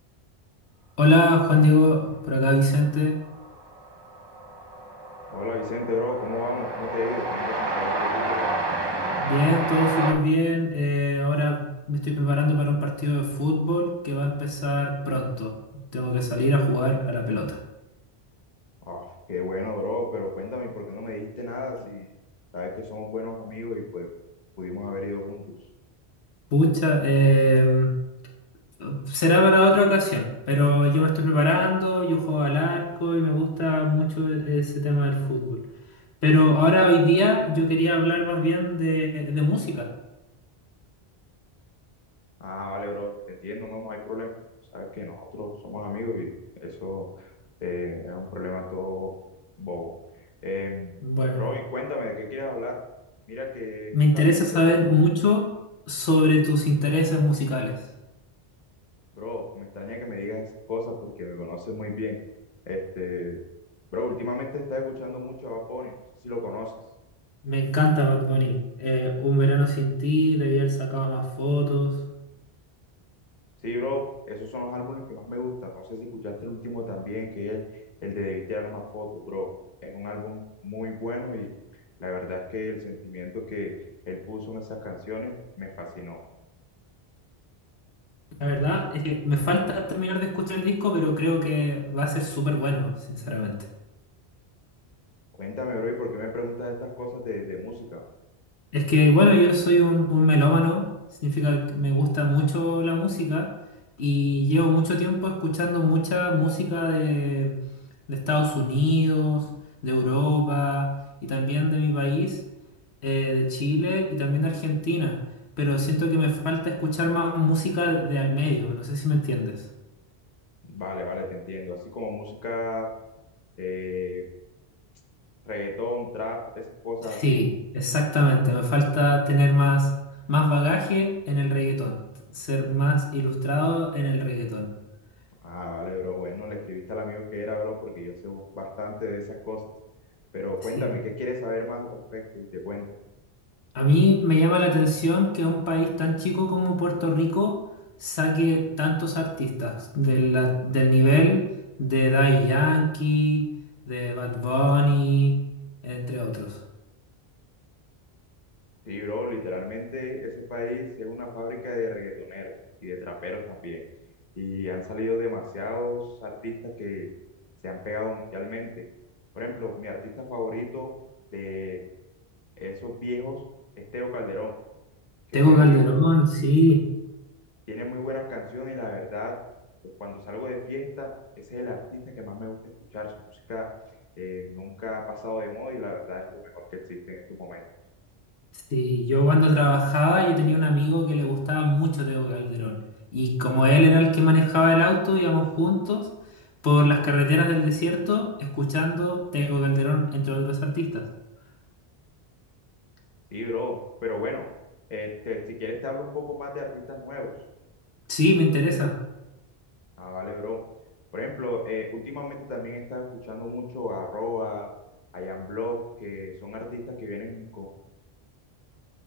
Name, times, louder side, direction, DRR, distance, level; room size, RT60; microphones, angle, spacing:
voice 1, 1.0-3.2 9.1-17.6 26.5-27.9 28.8-35.6 36.2-39.9 51.0-51.5 53.9-55.5 55.9-57.7 67.4-72.0 88.4-93.6 98.7-100.9 101.2-103.5 104.0-107.6 108.1-109.5 109.8-110.9 111.2-112.4 113.0-115.1 115.6-119.6 127.2-127.5 127.7-129.9 130.3-132.0 132.3-134.7 140.8-141.0 143.7-147.6 148.0-151.4 151.8-153.5 153.9-155.4 155.8-156.6 175.3-176.9 188.7-192.8 193.1-196.1 196.6-201.0 208.1-208.9, left 1 dB, 85° left, 1 dB, 1.3 m, -22 dB
Train, 2.7-2.8 3.0-10.1, right 2 dB, 30° right, 0.6 m, -29 dB
voice 2, 5.3-8.5 18.8-22.1 22.5-24.1 24.6-25.5 42.4-44.3 44.7-46.3 46.6-47.3 47.6-49.1 49.6-49.9 50.2-51.0 51.4-52.8 53.3-54.6 59.1-62.2 62.7-63.4 63.9-65.9 66.2-66.7 73.6-77.6 78.0-79.5 79.8-81.5 82.0-83.7 84.1-86.2 95.4-98.0 120.7-122.9 123.6-124.2 125.4-127.4 135.4-139.6 140.3-142.8 158.9-162.5 162.8-163.8 164.4-167.1 167.6-168.8 169.3-170.9 171.3-171.8 172.6-173.4 173.8-174.5 175.4-175.8 177.7-179.3 180.0-181.1 181.5-182.6 182.9-183.1 183.5-183.7 184.2-187.6 203.3-204.5 204.9-207.3 210.0-210.6 211.1-214.7 215.1-217.7, left 2 dB, 45° left, 1 dB, 1.1 m, -33 dB
7.7 x 7.5 x 2.3 m, 0.97 s
omnidirectional pair, 1.1 m